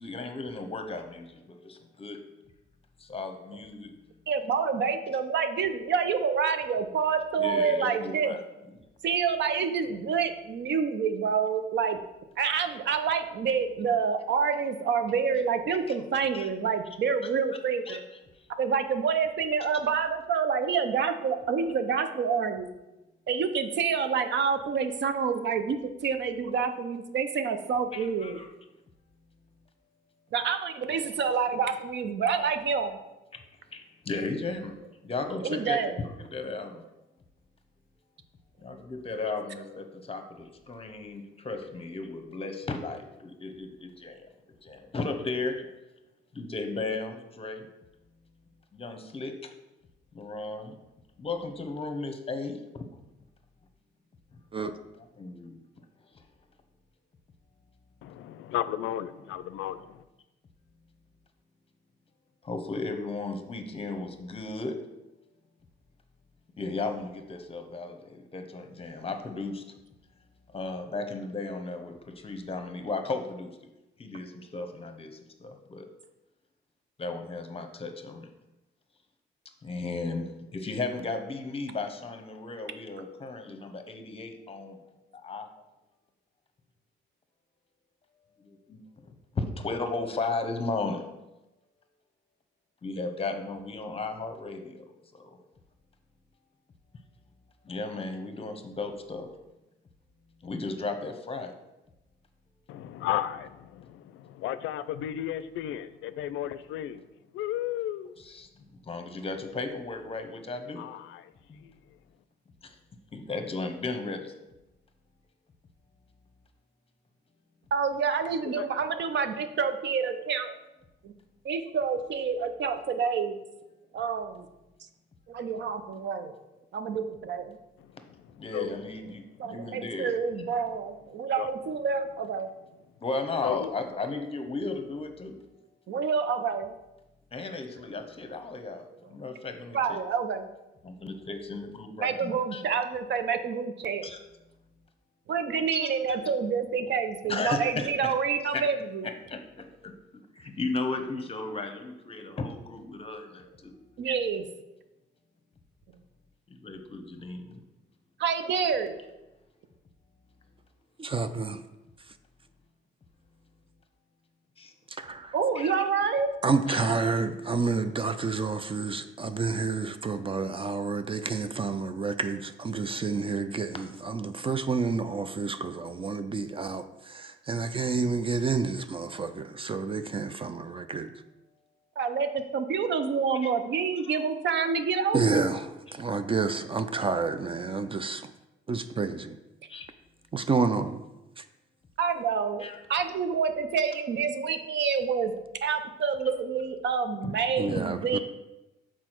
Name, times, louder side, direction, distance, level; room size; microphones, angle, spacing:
voice 1, 0.0-2.2 3.0-3.9 7.4-8.4 15.9-16.0 16.3-16.5 17.9-18.0 27.9-28.5 33.3-33.4 33.7-34.8 35.0-36.8 38.6-44.3 44.6-45.7 46.3-47.7 48.7-49.5 50.1-50.8 51.2-52.6 54.6-54.7 55.2-55.6 56.1-56.2 62.4-64.8 66.6-69.6 70.5-73.7 74.0-75.9 77.0-78.3 79.6-84.8 85.1-85.5 88.4-91.0 92.8-95.4 97.7-99.3 100.4-101.6 108.2-108.5 108.9-110.9 111.5-111.6 112.6-114.3 128.4-130.1 133.0-135.4 137.3-140.0 140.8-142.6 144.0-144.2 145.7-146.2 147.3-148.2 148.5-148.7 149.0-153.8 156.5-157.6 164.6-164.7 165.5-165.7 166.7-167.2 183.4-183.5 184.0-184.2 189.7-189.9 192.6-192.8 197.2-197.3 197.7-197.8, left 3 dB, 30° left, 0.9 m, -35 dB
voice 2, 4.3-8.4 9.0-12.0 12.4-18.0 18.6-22.7 23.3-28.4 30.3-33.0 35.4-36.0 117.7-120.6 121.0-121.1 121.4-123.4 123.9-124.5 125.3-126.3 126.7-127.6 129.4-132.5 135.9-136.7 139.7-140.5 142.0-144.1 145.3-149.1 154.0-154.5 158.2-159.0 165.3-166.3 182.0-185.4 192.0-198.2, right 6 dB, 65° right, 0.7 m, -28 dB
voice 3, 58.0-60.0 102.7-107.1 107.3-108.1 110.8-111.3 111.6-111.8 118.4-118.7 127.8-128.7 131.4-131.5 133.4-133.7, left 12 dB, 80° left, 0.4 m, -34 dB
voice 4, 161.0-161.6 162.0-162.2 164.9-165.3 166.4-181.1 185.1-188.3 188.7-189.4 190.3-191.0 191.4-191.5 197.6-198.2, right 4 dB, 25° right, 0.4 m, -29 dB
6.1 x 4.6 x 4.5 m
cardioid pair, 90°, 20 cm